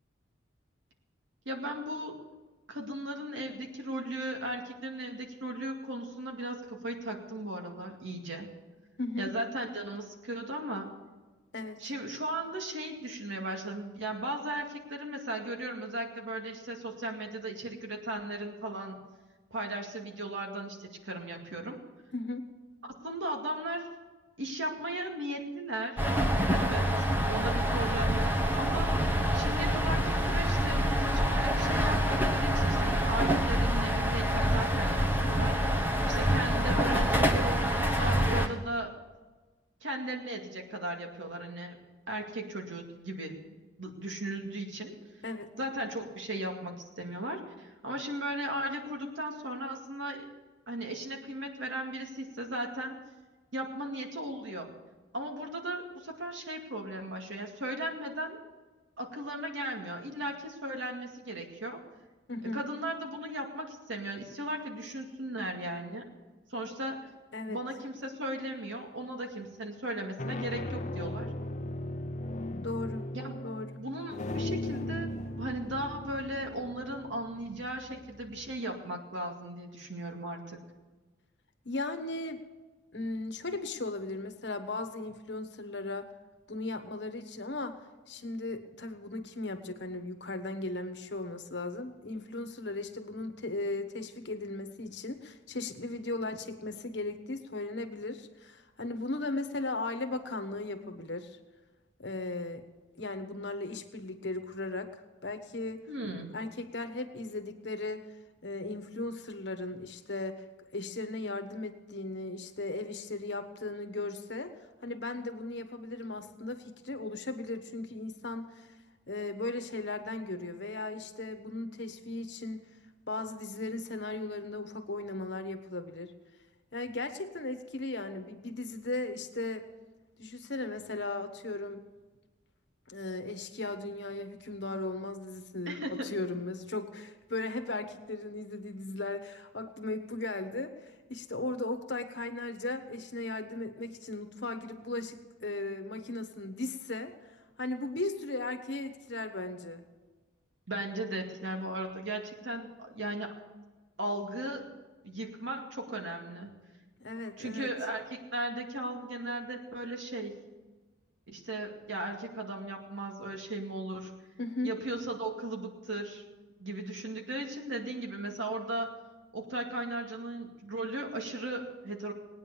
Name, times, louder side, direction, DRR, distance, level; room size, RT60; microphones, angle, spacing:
voice 1, 1.5-2.2 2.7-8.5 9.2-10.9 11.8-19.0 19.5-21.8 23.0-23.9 24.4-26.0 26.5-28.9 29.3-38.9 39.8-41.8 42.1-43.3 43.8-44.9 45.6-50.3 50.7-53.0 53.5-54.7 55.1-58.4 59.0-61.8 62.5-66.1 66.5-67.0 67.5-71.3 73.1-73.4 73.8-80.6 105.9-106.3 135.7-136.1 150.7-153.3 154.0-154.7 155.0-156.5 157.4-160.3 161.3-164.1 164.6-166.2 166.6-168.9 169.3-172.1, right 1 dB, 80° right, 3 dB, 2.3 m, -36 dB
voice 2, 9.0-9.3 11.5-11.9 22.1-22.5 45.2-45.5 62.3-62.6 67.3-67.6 72.6-73.1 73.4-73.8 81.6-82.4 82.9-86.1 86.5-87.8 88.1-101.4 102.0-102.6 103.0-104.9 105.2-105.8 106.3-108.1 108.4-110.4 110.7-114.5 114.8-118.7 119.1-122.7 123.1-126.1 126.7-129.7 130.2-131.8 132.9-135.7 136.0-147.1 147.6-149.8 157.0-157.7 164.4-164.7, left 2 dB, 65° left, 8 dB, 1.3 m, -37 dB
sound 1, 26.0-38.5, equal, 10° right, 1.0 m, -27 dB
sound 2, 68.7-69.2 69.9-78.6, left 1 dB, 40° left, 0.6 m, -38 dB
18.5 x 9.5 x 7.0 m, 1.3 s
head